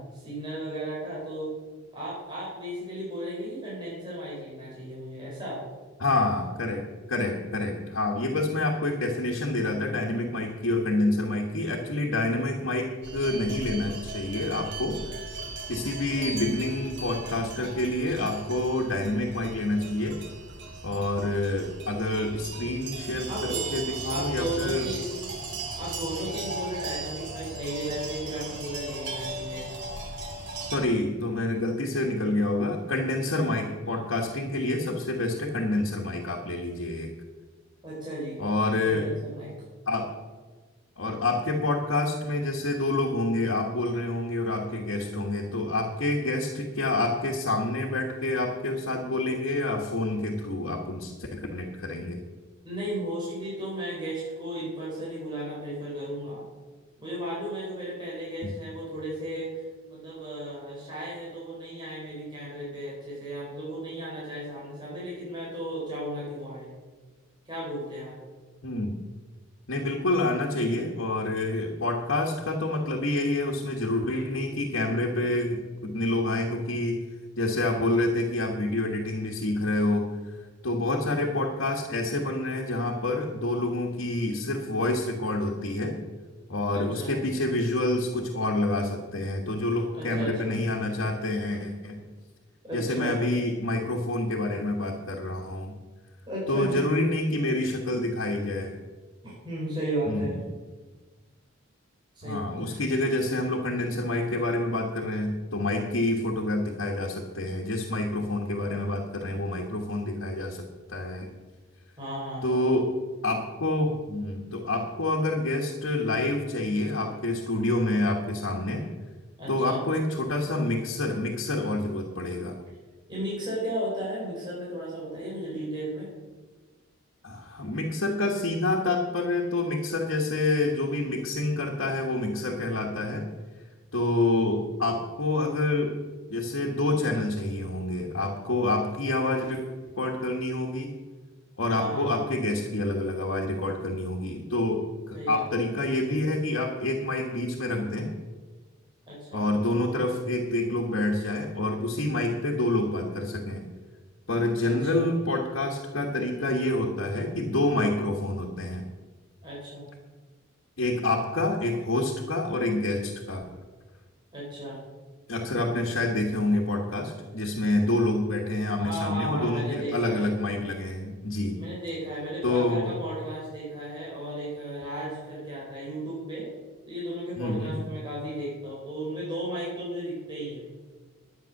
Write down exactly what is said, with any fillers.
Signal वगैरह का, तो आप आप बेसिकली बोलेंगे कि कंडेंसर माइक लिखना चाहिए मुझे, ऐसा? हाँ, करेक्ट करेक्ट करेक्ट। हाँ, ये बस मैं आपको एक डेफिनेशन दे रहा था डायनेमिक माइक की और कंडेंसर माइक की। एक्चुअली डायनेमिक माइक नहीं लेना चाहिए आपको। किसी भी बिगनिंग पॉडकास्टर के लिए आपको डायनेमिक माइक लेना चाहिए। और अगर स्क्रीन शेयर करके दिखाऊं या फिर सॉरी, तो मैंने गलती से निकल गया होगा। कंडेंसर माइक पॉडकास्टिंग के लिए सबसे बेस्ट है, कंडेंसर माइक आप ले लीजिए एक। अच्छा जी, और कंडेंसर माइक। आप और आपके पॉडकास्ट में जैसे दो लोग होंगे, आप बोल रहे होंगे और आपके गेस्ट होंगे, तो आपके गेस्ट क्या आपके सामने बैठ के आपके साथ बोलेंगे या फोन के थ्रू आप उनसे कनेक्ट करेंगे? नहीं, मोस्टली तो मैं गेस्ट को इन पर्सन ही बुलाना प्रेफर करूंगा। मुझे मालूम है जो मेरे पहले गेस्ट हैं वो थोड़े से मतलब शाय है, तो वो नहीं आए मे भी कैमरे पे अच्छे से, या मतलब वो नहीं आना चाहे सामने सामने, लेकिन मैं तो चाहूंगा कि वो आए। क्या बोलते हैं आप? हम्म नहीं, बिल्कुल आना चाहिए। और पॉडकास्ट का तो मतलब ही यही है, उसमें जरूरी नहीं कि कैमरे पे कितने लोग आए, क्योंकि जैसे आप बोल रहे थे कि आप वीडियो एडिटिंग भी सीख रहे हो, तो बहुत सारे पॉडकास्ट ऐसे बन रहे हैं जहां पर दो लोगों की सिर्फ वॉइस रिकॉर्ड होती है और अच्छा उसके पीछे विजुअल्स कुछ और लगा सकते हैं। तो जो लोग अच्छा कैमरे पे अच्छा नहीं आना चाहते हैं, जैसे अच्छा मैं अभी माइक्रोफोन के बारे में बात कर रहा हूँ, अच्छा तो अच्छा। जरूरी नहीं कि मेरी शक्ल दिखाई जाए। हम्म, सही बात है। हम्म सही हाँ, बात है। उसकी जगह जैसे हम लोग कंडेंसर माइक के बारे में बात कर रहे हैं तो माइक की फोटोग्राफ दिखाए जा सकते हैं, जिस माइक्रोफोन के बारे में बात कर रहे हैं वो माइक्रोफोन दिखाया जा सकता है। हाँ हाँ हाँ। तो आपको हम्म, तो आपको अगर गेस्ट लाइव चाहिए आपके स्टूडियो में आपके सामने, तो अच्छा, आपको एक छोटा सा मिक्सर मिक्सर और जरूरत पड़ेगा। ये मिक्सर क्या होता है? मिक्सर में थोड़ा सा बताइए मुझे डिटेल में। मिक्सर का सीधा तात्पर्य तो मिक्सर जैसे जो भी मिक्सिंग करता है वो मिक्सर कहलाता है। तो आपको अगर जैसे दो चैनल चाहिए होंगे, आपको आपकी आवाज रिकॉर्ड करनी होगी और हाँ आपको हाँ, आपके गेस्ट की अलग अलग आवाज रिकॉर्ड करनी होगी। तो सही आप बात है। तरीका ये भी है कि आप एक माइक बीच में रख दें अच्छा और दोनों तरफ एक एक लोग बैठ जाए और उसी माइक पे दो लोग बात कर सकें। पर अच्छा जनरल पॉडकास्ट का तरीका ये होता है कि दो माइक्रोफोन होते हैं, अच्छा एक आपका, एक होस्ट का और एक गेस्ट का। अच्छा। अक्सर आपने शायद देखे होंगे पॉडकास्ट जिसमें दो लोग बैठे हैं आमने हाँ सामने हाँ और हाँ, दोनों मैंने के देखा अलग है। अलग माइक लगे हैं जी। मैंने देखा है, मैंने तो बर्गर का पॉडकास्ट देखा है और एक राज करके आता है यूट्यूब पे, तो ये दोनों के हम्म पॉडकास्ट मैं काफ़ी देखता हूँ, तो उनमें दो माइक तो मुझे दिखते ही है।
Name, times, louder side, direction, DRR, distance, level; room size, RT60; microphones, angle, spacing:
voice 1, 0.1-1.5 1.9-5.6 16.2-16.4 23.3-25.2 25.7-29.7 37.8-38.4 38.8-39.5 52.6-56.4 57.0-59.5 59.9-66.7 67.5-68.2 86.7-87.1 89.9-90.6 92.6-93.2 96.3-96.8 99.2-100.4 102.1-102.8 112.0-112.6 119.4-119.8 123.1-126.1 141.7-142.1 145.1-145.6 149.1-149.4 154.6-155.1 159.4-159.9 164.3-164.8 168.7-170.2 171.6-176.5 176.8-180.7, right 1 dB, 25° right, -7 dB, 4.6 m, -35 dB
voice 2, 6.0-15.0 15.7-20.2 20.8-24.9 30.7-37.1 38.4-39.1 39.9-40.1 41.0-52.2 58.4-58.5 68.6-69.0 69.7-77.0 77.4-86.0 86.5-92.0 92.7-95.7 96.5-98.7 100.1-100.4 102.2-110.6 110.9-111.3 112.4-112.9 113.2-118.9 119.5-122.5 127.2-133.3 133.9-136.0 136.3-141.0 141.6-148.1 149.3-153.7 154.3-158.9 160.8-163.4 165.3-171.6 172.4-173.0 177.4-177.8, left 2 dB, 85° left, 0 dB, 1.4 m, -27 dB
sound 1, 13.0-30.8, right 3 dB, 60° right, 2.8 m, -37 dB
11.5 x 9.1 x 6.6 m, 1.3 s
head